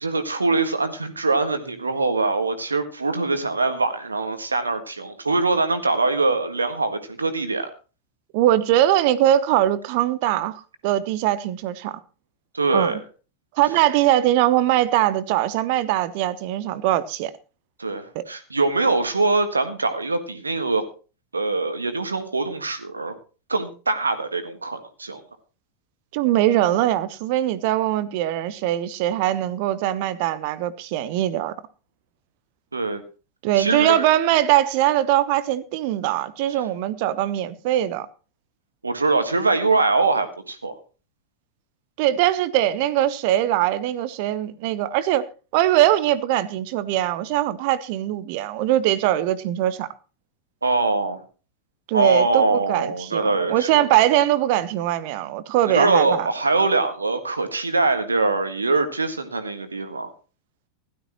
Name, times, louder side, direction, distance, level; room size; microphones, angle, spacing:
voice 1, 0.0-7.7 12.5-13.0 17.8-20.8 21.3-23.1 23.5-25.2 32.7-33.0 33.6-34.1 38.8-40.8 50.6-51.2 51.9-53.9 55.7-60.1, right 3 dB, 80° right, 1.7 m, -23 dB
voice 2, 8.3-12.0 12.7-13.0 13.6-17.3 18.1-18.3 26.1-31.5 33.4-38.1 42.0-45.3 45.5-49.9 51.9-56.3, right 13 dB, 45° right, 1.1 m, -21 dB
16.0 x 12.5 x 3.1 m
figure-of-eight pair, 90°, 0 cm